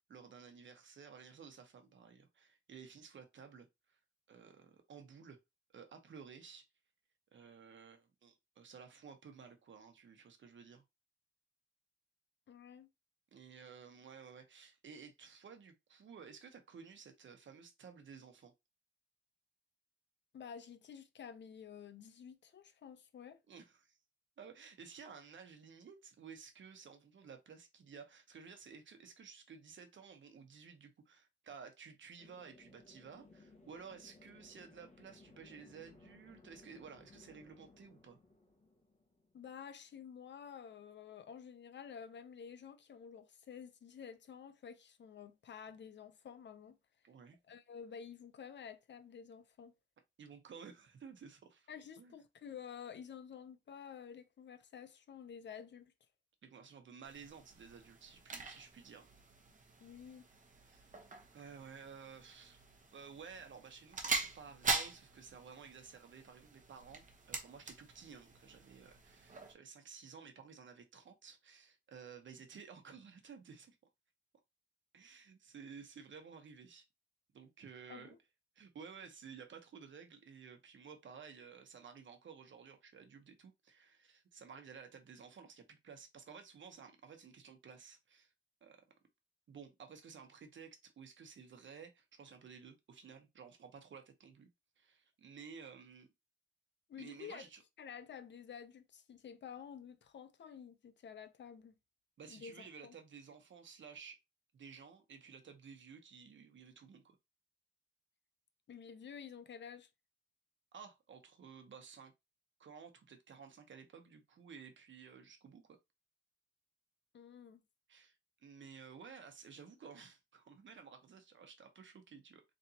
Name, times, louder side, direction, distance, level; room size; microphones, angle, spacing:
voice 1, 0.0-4.0 4.3-5.4 5.7-6.7 7.3-10.8 13.3-18.5 23.5-24.0 24.4-38.2 47.0-47.4 50.2-51.7 52.0-52.2 56.4-59.1 60.7-61.0 61.3-62.6 62.9-73.8 74.9-76.9 77.3-78.1 78.6-88.3 88.6-88.9 89.5-94.5 94.8-96.1 97.0-97.6 102.2-104.2 104.5-107.2 110.7-112.1 112.6-115.8 117.9-122.5, right 6 dB, 75° right, 1.0 m, -54 dB
voice 2, 12.5-12.9 20.3-23.4 39.3-46.8 47.5-49.7 51.7-55.9 59.8-60.3 77.9-78.2 96.9-97.4 97.8-101.8 102.3-102.9 108.7-109.9 117.1-117.6, left 7 dB, 65° left, 0.6 m, -51 dB
sound 1, 32.2-39.7, left 2 dB, 35° left, 1.2 m, -62 dB
sound 2, 57.0-69.5, right 3 dB, 40° right, 1.0 m, -43 dB
4.0 x 3.3 x 2.8 m
wide cardioid pair, 90°, 19 cm